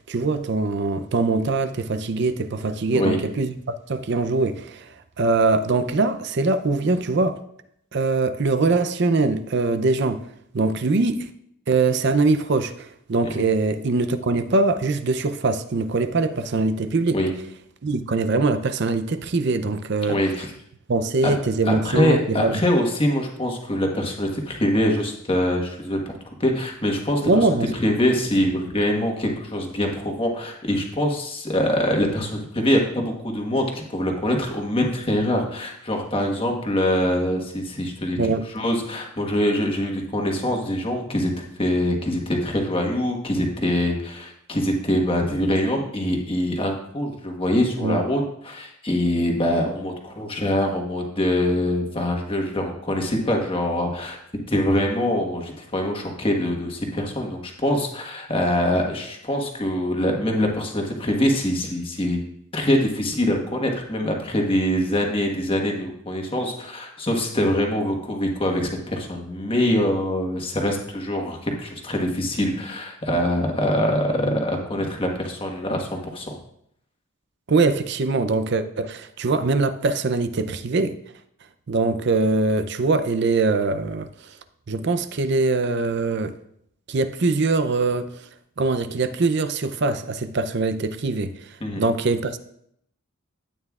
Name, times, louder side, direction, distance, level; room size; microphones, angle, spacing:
voice 1, 0.1-3.5 3.9-4.9 5.2-7.4 7.9-10.2 10.5-11.3 11.7-17.2 17.8-20.2 20.9-22.6 27.2-27.7 38.2-38.5 47.8-48.0 74.3-74.4 77.5-81.0 81.7-84.1 84.7-86.3 86.9-88.1 88.6-91.4 91.8-92.4, right 3 dB, 50° right, 0.5 m, -22 dB
voice 2, 20.1-20.5 21.2-21.3 21.6-26.1 26.4-27.3 27.7-54.2 54.5-62.2 62.5-76.4 91.6-91.8, left 1 dB, 25° left, 1.3 m, -24 dB
13.0 x 8.9 x 2.4 m
head